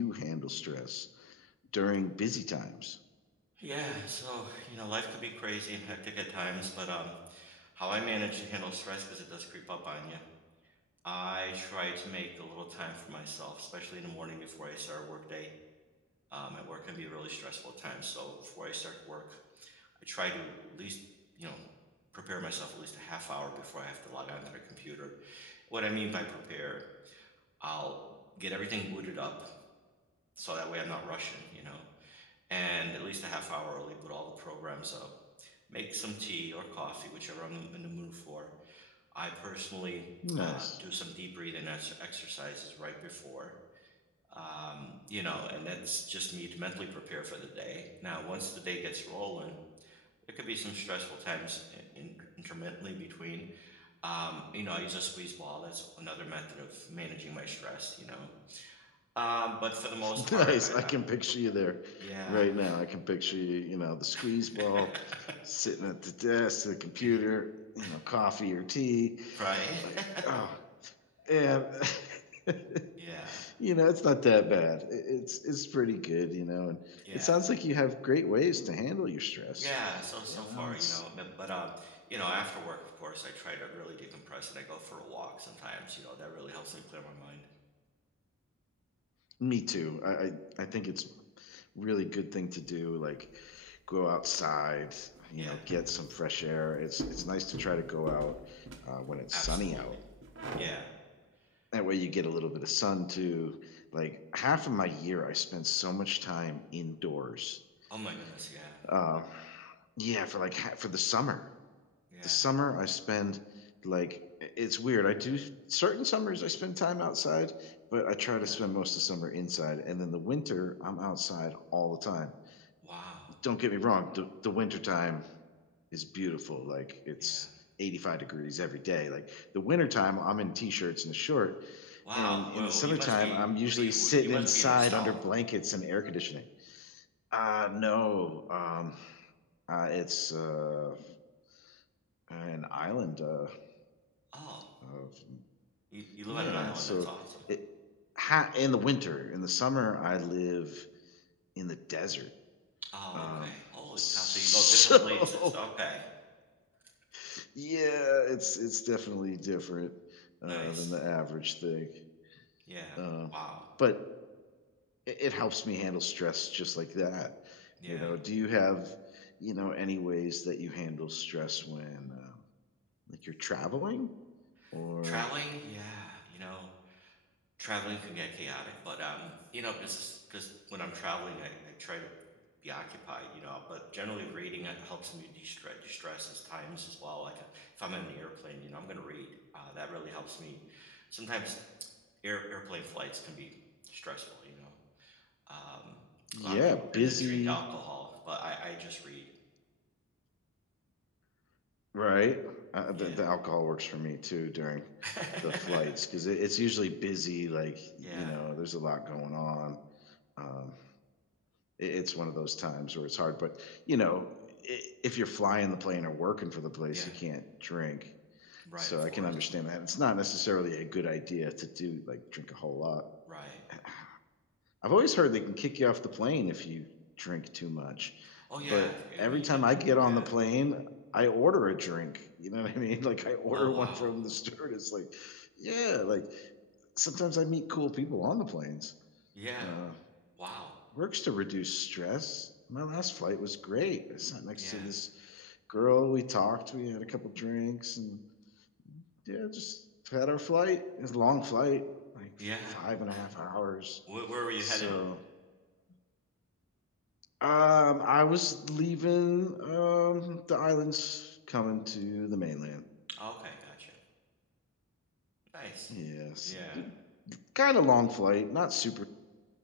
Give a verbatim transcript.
you handle stress during busy times? Yeah, so, you know, life can be crazy and hectic at times, but um, how I manage to handle stress because it does creep up on you. I try to make a little time for myself, especially in the morning before I start a work day. Um, at work can be a really stressful time, so before I start work, I try to at least, you know, prepare myself at least a half hour before I have to log on to the computer. What I mean by prepare, I'll get everything booted up so that way I'm not rushing, you know, and at least a half hour early, put all the programs up, make some tea or coffee, whichever I'm in the mood for. I personally uh, Nice. do some deep breathing ex- exercises right before, um, you know, and that's just me to mentally prepare for the day. Now, once the day gets rolling, there could be some stressful times in, in, intermittently between. Um, you know, I use a squeeze ball. That's another method of managing my stress, you know. Um, but for the most part, Nice. I I, I can picture you there yeah. right now. I can picture you, you know, the squeeze ball, sitting at the desk, the computer, you know, coffee or tea. Like, Right. oh, and Yeah. you know, it's not that bad. I- It's it's pretty good, you know, and it Yeah. sounds like you have great ways to handle your stress. Yeah, so You so know, far, you it's know, but, but um, you know, after work, of course, I try to really decompress and I go for a walk sometimes, you know, that really helps me clear my mind. Me too. I, I I think it's really good thing to do. Like go outside, you know, Yeah, get some fresh air. It's it's nice to try to go out uh, when it's sunny out. absolutely. Yeah. That way you get a little bit of sun too. Like half of my year, I spend so much time indoors. Oh my goodness, yeah. Uh, yeah, for like ha- for the summer. The Yeah. summer I spend like it's weird. I do certain summers I spend time outside, but I try to Yeah. spend most of the summer inside. And then the winter, I'm outside all the time. Wow. Don't get me wrong, the, the winter time is beautiful. Like Yeah. it's eighty-five degrees every day. Like the winter time, I'm in t-shirts and a short. And Wow. in the Well, you must summertime, I'm be, what do usually you, you sitting must be in the inside under south. blankets and air conditioning. Uh no. Um uh, it's uh an island. Uh, Oh, of you, you live on an Yeah, island. That's so awesome. it ha in the winter, in the summer, I live in the desert. Oh, Um, okay. Holy cow. So you go different places. so Okay. yeah, it's it's definitely different uh, than the Nice. average thing. Yeah. Uh, Wow. but it, it helps me handle stress just like that. You know, Yeah. do you have, you know, any ways that you handle stress when um, like you're traveling or Traveling, yeah, you know, traveling can get chaotic, but um, you know, because because when I'm traveling, I, I try to be occupied, you know. But generally, reading it helps me de-stress, de-stress as times as well. Like if I'm in the airplane, you know, I'm gonna read. Uh, that really helps me. Sometimes air, airplane flights can be stressful, you know. Um, a lot of yeah, people tend to drink busy, alcohol, but I, I just read. right? Uh, the, the Yeah. alcohol works for me too during the flights because it, it's usually busy. Like you Yeah. know, there's a lot going on. Um, it, it's one of those times where it's hard. But you know, i- if you're flying the plane or working for the place, you Yeah. can't drink. Right. So Of I can course. understand that. It's not necessarily a good idea to do like drink a whole lot. Right. I've always heard they can kick you off the plane if you drink too much. Oh yeah. But If, every when you time get I too. get on the Yeah. plane, I order a drink. You know what I mean? Like I Oh order one wow. from the stewardess. Like, yeah, like sometimes I meet cool people on the planes. Yeah. Uh, Wow. works to reduce stress. My last flight was great. I sat next to Yeah. this girl. We talked. We had a couple drinks, and yeah, just had our flight. It was a long flight, like Yeah. five and a half hours. Where, where were you heading? So Um, I was leaving um the islands coming to the mainland. Oh, okay, gotcha. Nice. Yes. Yeah. Kind of long flight, not super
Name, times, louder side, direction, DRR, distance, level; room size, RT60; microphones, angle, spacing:
voice 1, 0.0-1.3 1.7-3.0 40.2-40.8 60.3-64.9 65.5-67.5 67.8-69.4 69.8-69.9 70.2-70.5 71.2-72.2 72.5-72.9 73.3-79.7 80.3-81.0 89.4-91.1 91.4-100.0 101.7-107.6 108.8-111.5 112.2-113.4 113.8-122.3 123.4-125.3 125.9-127.5 127.8-136.9 137.3-139.2 139.7-141.1 142.3-143.6 144.8-145.4 146.3-147.1 147.5-147.6 148.2-150.9 151.6-152.3 153.1-153.5 154.0-155.5 157.1-161.9 163.0-163.3 163.8-164.1 165.1-172.4 173.1-174.1 174.7-175.2 196.3-197.6 201.9-204.9 205.4-209.8 210.4-210.8 211.8-214.3 214.6-218.1 218.5-223.1 223.7-224.2 224.8-226.9 227.2-228.4 228.7-228.9 229.2-230.8 231.1-236.5 237.0-238.9 239.6-239.9 241.0-248.2 248.9-252.3 252.7-254.0 254.6-255.1 257.4-262.8 265.9-266.9 267.3-269.0, left 6 dB, 65° left, 14 dB, 0.4 m, -32 dB
voice 2, 3.6-10.3 11.0-15.5 16.3-21.0 21.4-21.6 22.1-27.3 27.6-27.9 28.4-29.5 30.4-35.1 35.4-40.1 40.4-43.9 44.3-49.5 49.8-50.1 50.4-52.1 52.4-60.9 62.0-62.8 64.1-64.4 64.7-64.8 67.0-67.2 67.8-68.0 69.3-70.2 73.0-73.4 77.0-77.4 79.6-87.4 95.4-95.6 99.3-100.0 100.6-100.9 107.9-108.8 112.1-112.4 118.4-118.6 122.8-123.4 127.2-127.5 132.0-133.4 133.6-135.1 144.3-144.7 145.9-147.2 152.9-155.2 155.5-156.1 160.5-161.0 162.7-163.0 163.3-163.7 167.8-168.1 174.6-177.2 177.6-182.1 182.6-191.6 192.2-193.5 193.8-194.7 195.0-196.0 196.3-196.6 196.9-199.2 202.9-203.2 205.0-205.8 208.0-208.4 216.9-217.1 218.6-219.3 223.3-223.6 228.2-229.6 230.0-230.3 233.5-234.1 239.3-239.8 240.4-240.7 244.5-244.9 252.4-252.8 253.1-253.3 254.1-255.0 263.2-263.9 265.5-265.9 266.4-266.8, right 1 dB, 10° right, -1 dB, 1.3 m, -41 dB
sound 1, 92.7-92.8 94.8-94.9 95.1-95.2 95.5-96.1 96.4-98.8 99.1-100.6, right 1 dB, 60° right, 1.2 m, -41 dB
11.5 x 5.2 x 7.0 m, 1.4 s
head